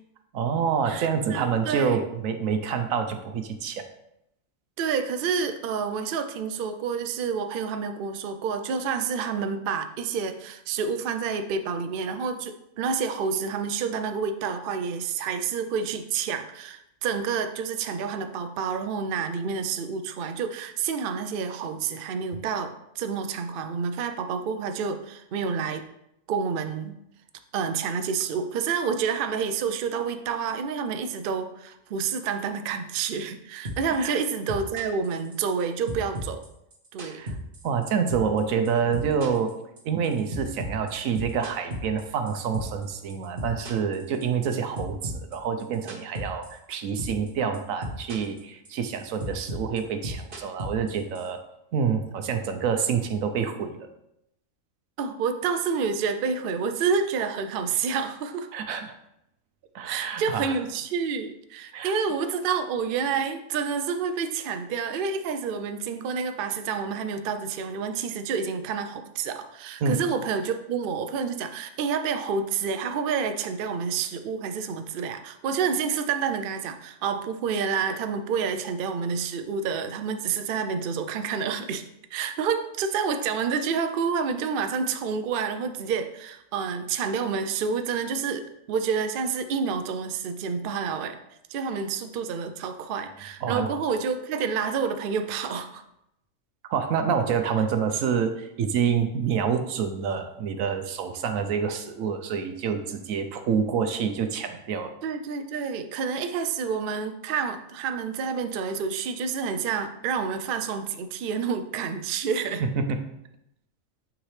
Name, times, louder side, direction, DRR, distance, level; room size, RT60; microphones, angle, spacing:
voice 1, 0.3-3.9 34.0-34.2 37.1-37.4 37.6-39.6 39.8-51.4 51.7-53.9 58.5-59.0 59.7-60.6 61.7-61.9 69.8-70.0 91.7-91.8 93.4-93.7 96.7-104.9 112.6-113.0, right 6 dB, 80° right, 7 dB, 1.1 m, -27 dB
voice 2, 0.9-2.0 4.8-25.9 26.3-27.0 27.5-36.4 36.9-37.2 49.2-49.3 55.0-58.5 59.8-81.8 82.1-91.2 91.5-95.8 105.0-112.6, right 6 dB, 60° right, 8 dB, 0.6 m, -29 dB
sound 1, 33.6-34.0 34.2-35.6 35.9-37.8 38.1-38.4 38.6-42.8 43.1-44.5 44.8-46.7 47.0-47.3 47.5-48.4 48.6-51.3, equal, 45° right, 1.3 m, -35 dB
9.0 x 3.8 x 3.2 m, 0.81 s
omnidirectional pair, 1.4 m